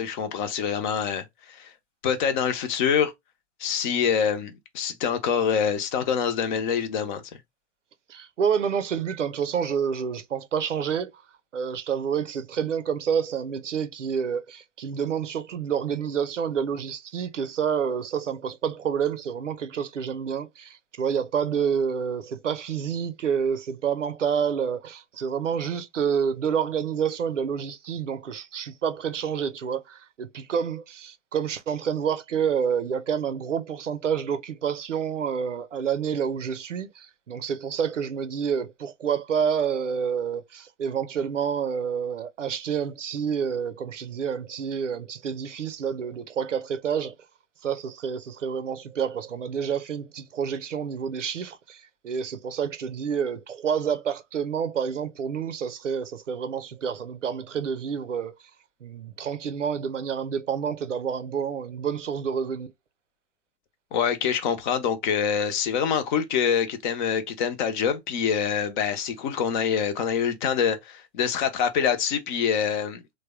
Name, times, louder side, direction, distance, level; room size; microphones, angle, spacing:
voice 1, 0.0-1.7 2.0-3.1 3.6-7.2 63.9-73.0, left 7 dB, 40° left, 0.7 m, -25 dB
voice 2, 8.1-11.2 11.5-47.2 47.6-58.3 58.8-62.7, right 7 dB, 85° right, 0.6 m, -28 dB
3.3 x 2.2 x 3.4 m
hypercardioid pair, 115°, 36 cm